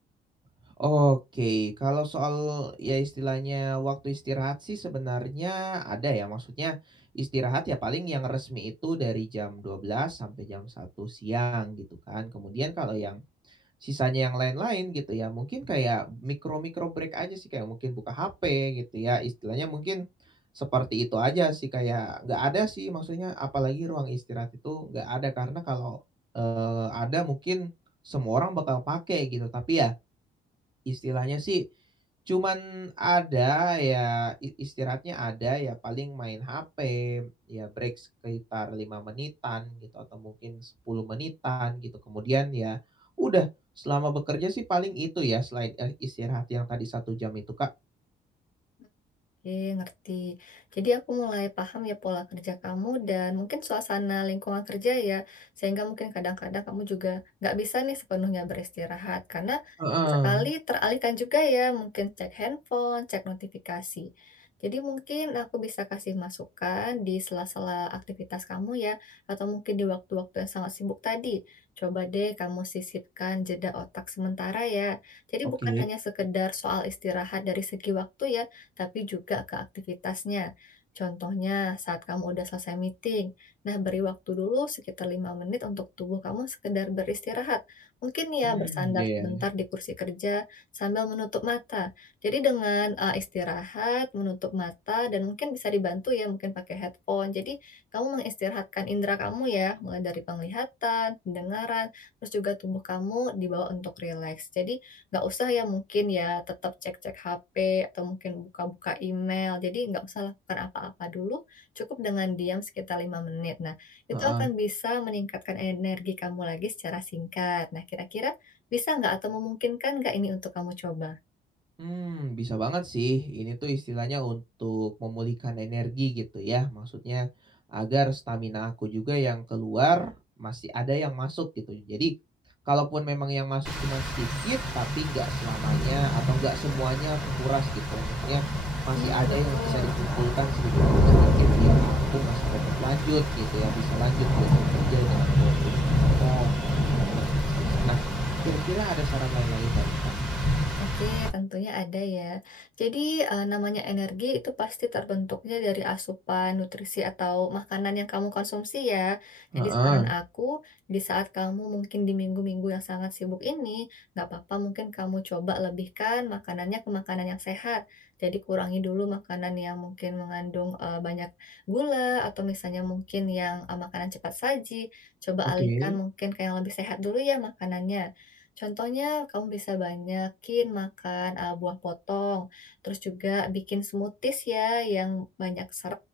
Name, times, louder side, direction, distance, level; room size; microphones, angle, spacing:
voice 1, 0.8-6.8 7.1-13.2 13.8-20.0 20.5-26.0 26.3-27.7 28.0-29.9 30.9-31.6 32.3-42.8 43.2-43.5 43.8-47.7 59.8-60.5 75.6-75.8 88.4-89.4 114.1-114.5 121.8-127.3 127.7-130.1 130.4-132.1 132.7-138.4 138.8-145.8 146.2-146.5 146.9-148.0 148.4-150.1 159.5-160.1 175.6-176.0, right 2 dB, 25° right, 1.0 m, -29 dB
voice 2, 49.4-59.8 60.2-63.4 63.7-68.0 68.3-118.3 118.7-121.2 138.9-139.9 150.8-185.9, left 4 dB, 45° left, 0.5 m, -30 dB
Rain, 133.6-151.3, equal, ahead, 1.3 m, -25 dB
2.2 x 2.1 x 2.7 m
cardioid pair, 90°, 20 cm